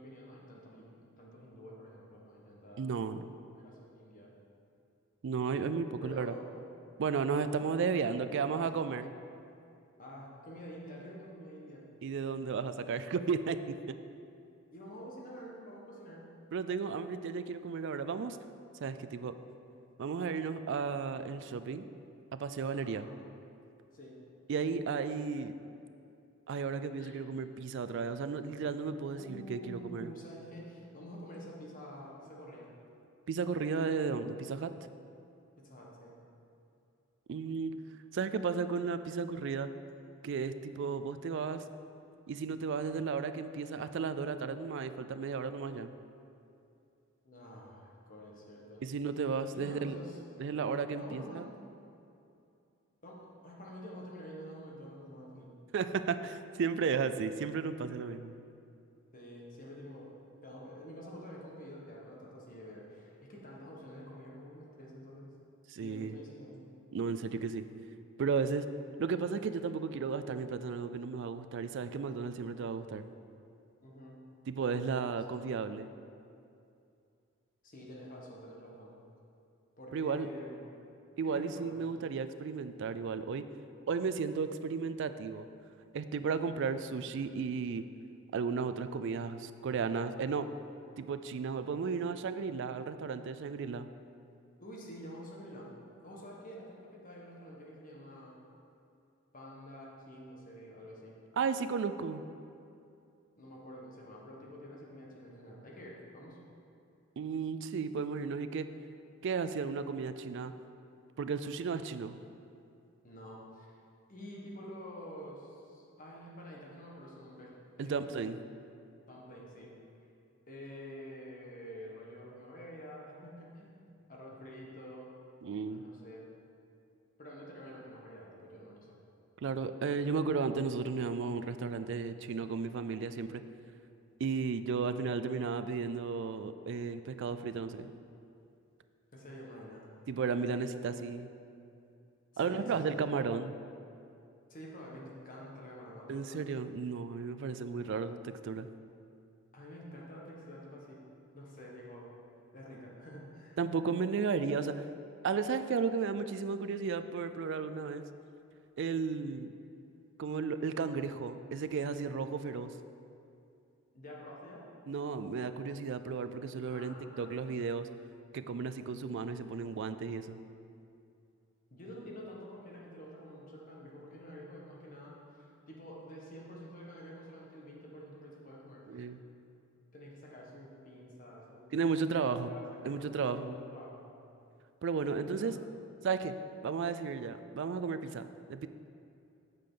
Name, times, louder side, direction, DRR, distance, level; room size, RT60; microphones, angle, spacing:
voice 1, 0.0-2.8 3.5-4.3 6.0-6.4 7.3-8.9 10.0-11.8 14.7-16.2 22.8-23.1 23.9-24.1 27.0-27.1 29.2-32.7 35.6-36.1 47.2-48.8 49.5-50.2 50.9-51.5 53.0-55.5 59.1-60.1 60.4-65.3 65.8-66.7 73.8-74.2 77.6-78.9 79.8-80.6 81.2-82.0 86.5-86.8 94.6-95.7 96.0-98.4 99.3-101.2 103.4-106.4 113.0-113.7 114.1-117.5 117.8-118.3 119.1-119.7 120.5-125.1 125.7-126.2 127.2-129.0 139.1-139.8 142.3-143.0 144.5-146.4 149.5-151.0 151.3-152.1 152.5-153.6 163.9-164.6 166.6-167.4 171.7-179.1 179.9-181.7 182.2-184.1 185.2-185.6, equal, 40° left, -3 dB, 1.3 m, -48 dB
voice 2, 2.8-3.3 5.2-6.3 7.0-9.1 12.0-14.0 16.5-18.4 18.8-19.3 20.0-21.9 22.3-23.1 24.5-25.6 26.5-30.1 33.3-34.7 37.3-37.8 38.1-39.7 40.2-41.6 42.3-45.9 48.8-50.0 50.4-51.5 55.7-58.4 65.7-66.2 66.9-67.6 68.2-68.7 69.0-73.1 74.5-75.9 79.9-80.3 81.2-83.5 83.9-85.5 85.9-87.8 88.3-90.5 91.0-93.9 101.4-102.2 107.2-108.7 109.2-110.5 111.2-112.2 117.8-118.4 125.4-125.8 129.4-133.4 134.2-137.9 140.1-141.3 142.4-143.5 146.1-148.7 153.6-154.8 155.2-158.0 158.8-159.5 160.2-162.7 164.9-167.9 168.3-170.4 178.9-179.2 181.7-182.5 182.8-183.6 184.8-185.5 186.0-186.3 186.6-188.7, right 5 dB, 60° right, 11 dB, 0.4 m, -34 dB
8.8 x 6.8 x 3.8 m, 2.6 s
head